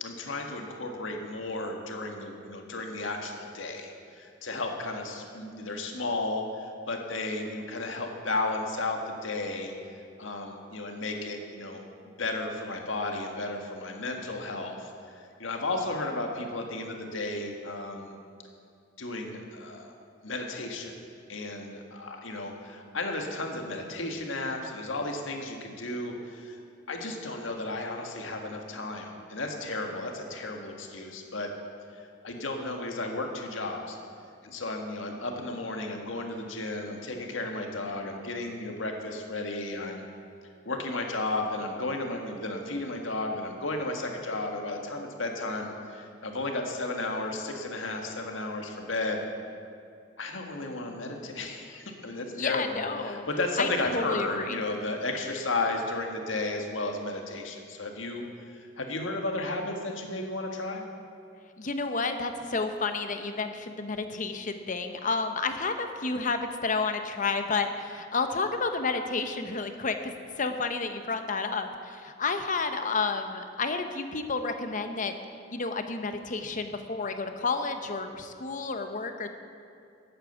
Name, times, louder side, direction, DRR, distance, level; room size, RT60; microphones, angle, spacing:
voice 1, 0.0-9.7 10.2-11.9 12.2-18.1 19.0-19.9 20.2-20.9 21.3-26.6 26.9-31.5 31.9-34.0 34.4-40.1 40.7-49.2 50.2-60.8, left 2 dB, 80° left, 3 dB, 1.7 m, -33 dB
voice 2, 52.4-53.3 53.6-54.6 61.6-75.1 75.5-79.3, left 4 dB, 40° left, 7 dB, 0.9 m, -31 dB
12.0 x 8.8 x 8.1 m, 2.4 s
head